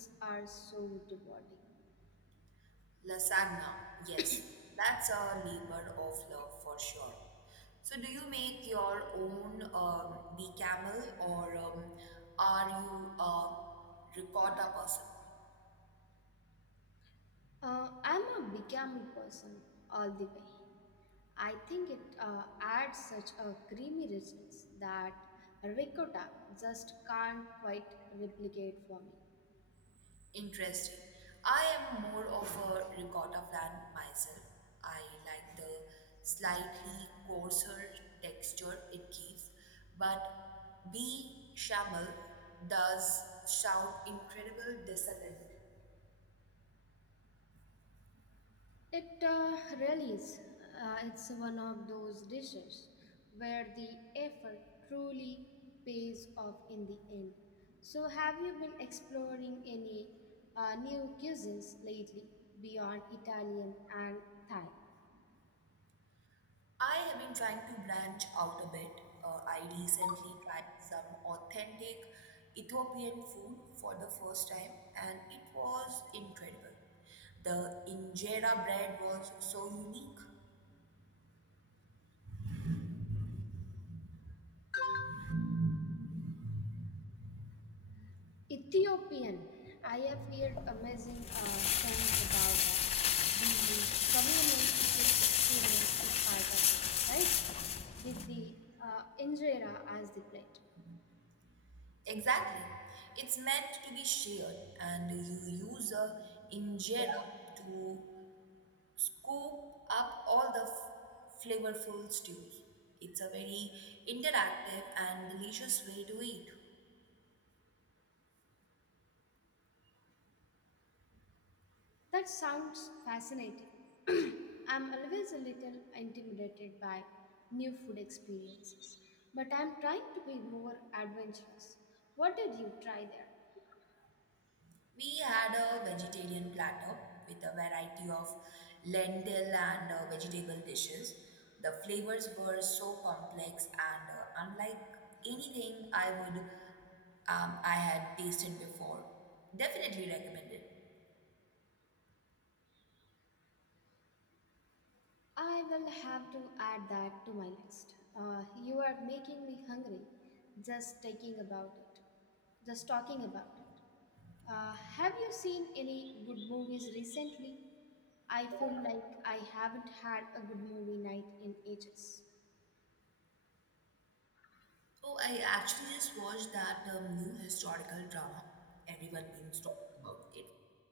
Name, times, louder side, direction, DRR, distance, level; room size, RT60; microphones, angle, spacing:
voice 1, 0.0-1.5 4.2-4.4 17.6-19.6 19.9-20.5 21.4-25.1 25.6-27.8 28.1-29.1 48.9-52.9 53.3-54.6 54.9-55.4 55.9-57.3 57.8-60.1 60.5-62.3 62.6-64.2 64.5-64.7 69.8-70.2 84.7-85.4 88.5-92.8 93.1-96.6 97.1-97.3 98.0-100.5 122.1-123.7 124.1-124.4 124.7-127.1 127.5-131.7 132.2-133.3 155.4-157.8 158.1-160.1 160.6-161.7 162.6-163.5 164.4-167.6 168.3-172.2, left 4 dB, 60° left, 12 dB, 0.8 m, -41 dB
voice 2, 3.0-4.2 4.7-7.2 7.5-13.6 14.1-15.0 30.3-31.0 31.2-34.4 34.8-36.0 36.3-40.3 40.8-42.2 42.6-45.5 66.8-68.9 69.2-70.6 70.9-76.7 77.1-80.3 82.3-84.1 85.1-88.0 90.1-90.4 92.3-92.4 93.2-93.3 98.1-98.5 100.9-101.0 102.1-107.3 107.6-108.1 109.0-109.6 109.9-110.7 111.4-112.5 113.0-116.5 128.5-128.6 128.9-129.0 135.0-141.1 141.6-144.8 145.2-146.6 147.3-149.1 149.5-150.6 164.2-164.4 164.8-164.9 168.5-168.9 175.0-178.4 178.9-180.5, right 4 dB, 90° right, 8 dB, 1.1 m, -39 dB
sound 1, 90.4-98.3, left 10 dB, 35° left, 0.5 m, -32 dB
25.5 x 21.0 x 5.7 m, 2.6 s
head